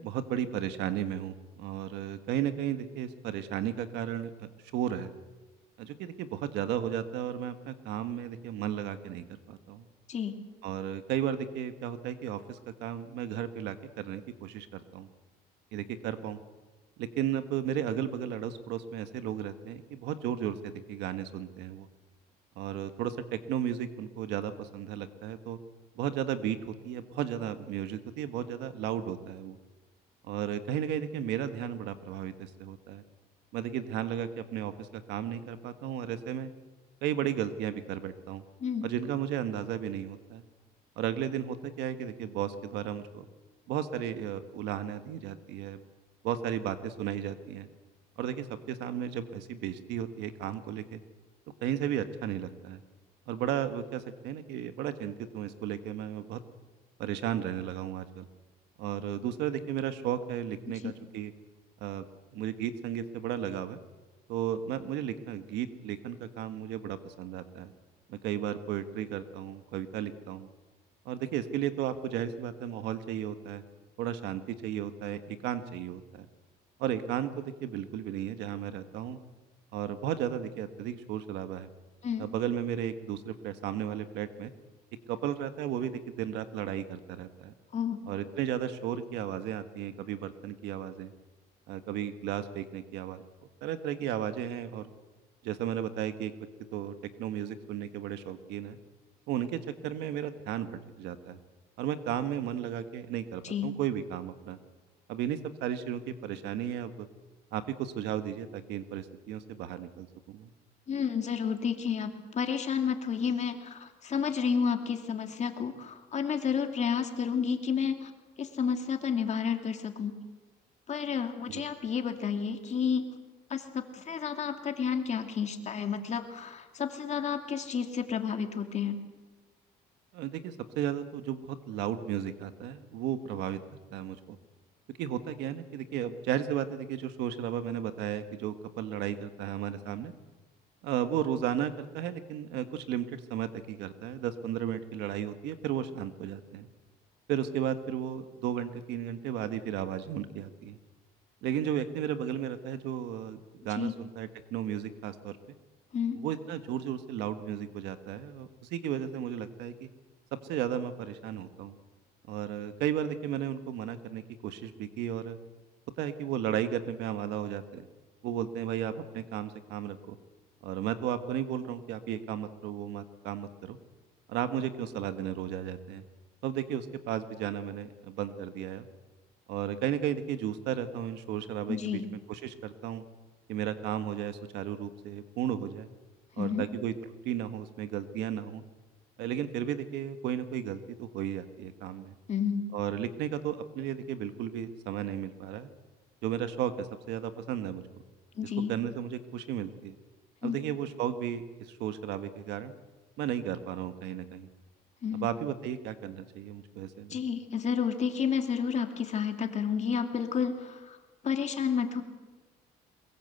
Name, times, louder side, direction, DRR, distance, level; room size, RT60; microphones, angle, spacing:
voice 1, 0.0-5.1 5.8-9.8 10.6-15.1 15.7-16.4 17.0-21.9 22.5-25.6 26.0-29.6 30.3-33.0 33.5-36.5 37.0-38.4 38.8-40.4 41.0-43.3 43.7-45.8 46.2-47.7 48.2-51.0 51.6-52.8 53.3-56.4 57.0-58.3 58.8-61.3 61.8-62.1 62.3-63.8 64.3-67.7 68.1-70.5 71.0-73.6 74.0-76.2 76.8-79.2 79.7-81.7 82.2-84.5 85.1-87.5 88.1-91.1 91.7-93.2 93.6-94.9 95.4-96.3 96.7-98.8 99.3-101.4 101.8-104.6 105.1-107.1 107.5-110.5 121.5-121.6 130.1-133.6 133.9-134.4 135.0-140.1 140.8-146.7 147.3-150.8 151.4-155.4 156.1-159.9 160.5-161.8 162.3-165.4 166.0-167.9 168.2-170.2 170.6-173.8 174.3-176.0 176.4-178.9 179.5-182.0 182.3-183.0 183.5-185.9 186.4-186.9 187.2-188.6 189.2-192.1 192.7-195.7 196.2-197.8 198.4-199.9 200.4-202.7 203.2-204.5 205.1-207.2, right 10 dB, 90° right, 11 dB, 1.6 m, -34 dB
voice 2, 110.9-118.1 118.4-120.1 120.9-123.0 123.5-129.0 153.8-153.9 155.9-156.2 181.7-182.1 186.4-186.6 192.3-192.6 198.4-198.7 200.4-200.6 205.0-205.3 207.1-211.0 211.2-212.0, left 7 dB, 45° left, 6 dB, 2.6 m, -31 dB
22.5 x 21.5 x 8.1 m, 1.2 s
cardioid pair, 110°, 17 cm